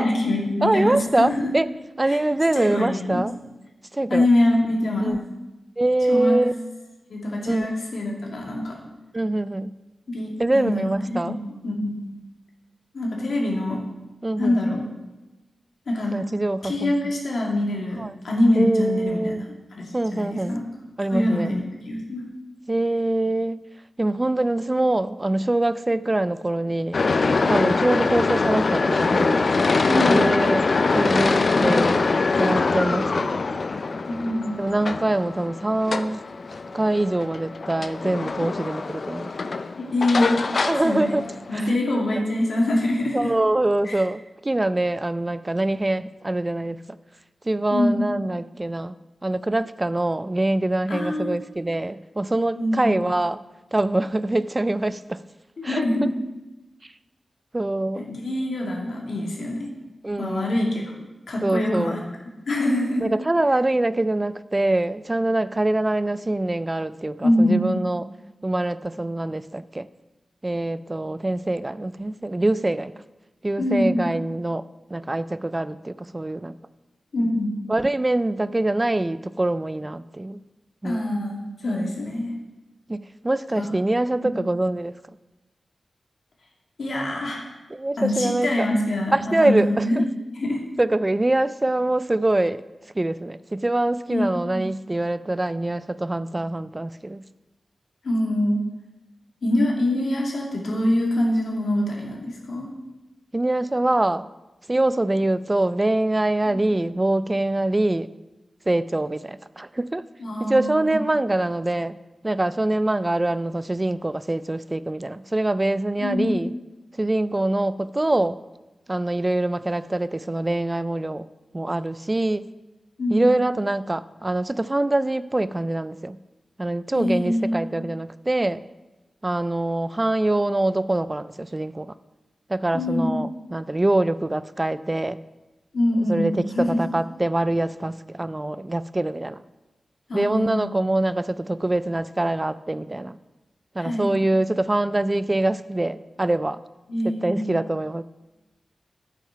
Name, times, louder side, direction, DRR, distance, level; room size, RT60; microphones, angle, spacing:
voice 1, 0.0-1.4 2.1-2.2 2.5-3.2 4.1-5.2 6.1-6.4 7.1-8.8 10.1-11.3 11.6-12.0 12.9-13.8 14.4-14.8 15.9-16.2 16.6-19.4 19.7-20.7 21.1-22.2 29.8-30.2 34.1-34.5 39.9-40.3 40.8-41.1 41.5-43.3 43.9-44.0 47.7-48.1 50.9-51.4 52.6-52.8 55.6-56.1 58.0-59.7 60.2-62.0 62.5-63.0 67.2-67.7 73.6-74.0 77.1-77.6 80.8-82.3 83.5-83.7 86.8-87.5 88.0-90.0 90.3-90.6 94.1-94.3 94.5-94.6 98.0-98.6 99.4-102.7 106.5-106.6 110.2-111.0 116.0-116.4 123.0-123.3 126.9-127.6 132.7-133.1 135.7-136.8 140.1-140.7 143.8-144.1 146.9-147.5, left 1 dB, 75° left, -2 dB, 2.2 m, -24 dB
voice 2, 0.6-1.7 2.0-3.4 3.9-4.3 5.0-5.2 5.8-6.5 7.5-7.7 9.1-9.7 10.4-11.4 14.2-14.6 16.1-16.9 18.0-18.2 18.6-19.4 19.9-20.6 21.0-21.6 22.7-23.6 24.0-27.0 27.5-29.5 30.1-32.1 32.4-33.4 34.6-36.2 36.7-39.3 40.5-41.2 41.5-41.8 43.1-46.8 47.4-48.9 49.2-53.4 53.7-55.2 55.6-55.8 57.5-58.1 60.0-60.5 61.4-62.0 63.0-68.1 68.4-69.9 70.4-72.9 73.4-74.6 74.9-76.5 77.7-80.4 80.8-81.0 82.9-84.9 87.7-88.7 89.1-90.0 90.8-92.6 93.0-97.2 103.3-104.3 104.7-108.1 108.7-110.0 110.4-111.9 112.2-116.5 117.0-118.4 118.9-121.3 121.5-122.5 123.1-126.2 126.6-128.6 129.2-131.9 132.5-135.2 136.1-139.4 140.1-143.2 143.8-146.6 147.0-148.0, right 2 dB, 20° right, 16 dB, 0.3 m, -24 dB
sound 1, 26.9-41.7, left 4 dB, 55° left, 0.4 m, -23 dB
8.6 x 6.2 x 5.6 m, 1.1 s
wide cardioid pair, 105°, 0 cm